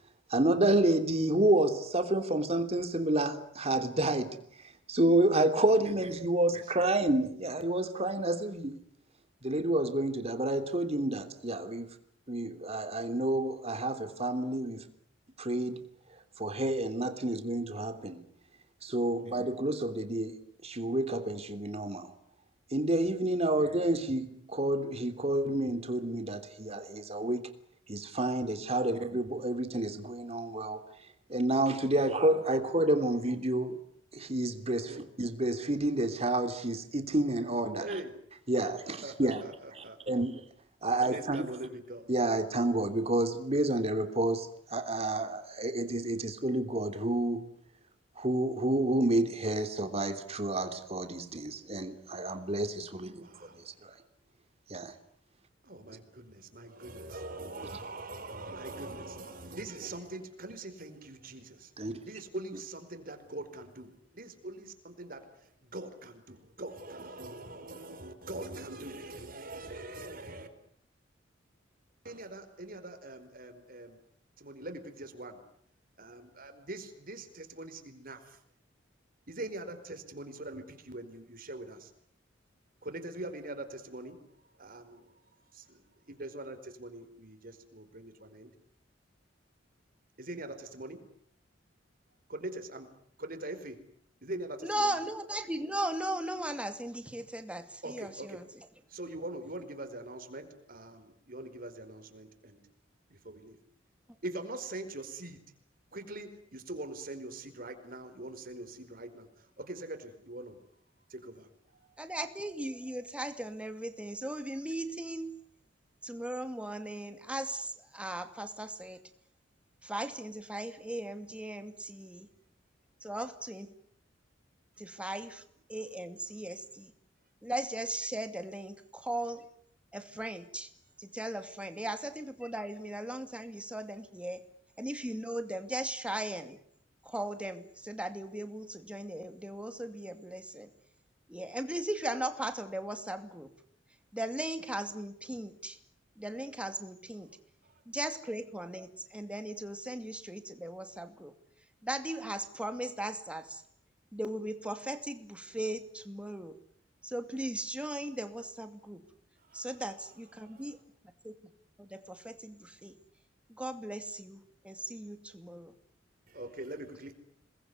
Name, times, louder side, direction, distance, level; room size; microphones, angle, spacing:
voice 1, 0.3-4.4 4.9-8.8 9.4-11.9 12.3-14.9 15.4-15.8 16.4-18.2 18.8-22.1 22.7-27.5 27.9-30.8 31.3-33.8 34.1-37.9 38.5-39.4 40.1-40.4 40.8-41.5 42.1-47.4 48.2-53.9 54.7-54.9 61.8-61.9, right 1 dB, 35° right, 3.2 m, -29 dB
voice 2, 5.8-6.1 6.5-6.6 19.2-19.3 23.4-23.6 28.8-29.0 34.8-35.1 37.8-38.1 38.8-40.0 41.0-42.1 53.2-53.7 55.6-61.7 62.0-70.5 72.0-74.0 74.4-75.4 76.0-78.4 79.3-81.9 82.8-84.2 84.6-85.1 85.5-88.5 90.2-91.0 92.3-92.9 93.2-93.8 94.2-95.0 97.8-98.4 98.9-102.6 103.1-103.6 104.2-105.4 105.9-110.6 111.1-111.5 147.6-147.8 159.4-159.7 160.4-160.8 166.3-167.1, right 2 dB, 50° right, 4.9 m, -43 dB
voice 3, 94.6-98.5 112.0-115.4 116.0-119.0 119.8-122.3 123.0-123.7 124.8-125.4 125.7-126.9 127.4-129.5 129.9-130.7 131.0-134.4 134.8-136.6 137.0-140.7 141.3-143.5 144.1-145.8 146.2-147.3 147.9-151.3 151.8-153.6 154.1-156.6 157.0-159.0 159.5-160.8 161.2-161.3 161.8-163.0 163.5-165.7, right 1 dB, 5° right, 2.6 m, -38 dB
28.0 x 21.5 x 9.6 m
head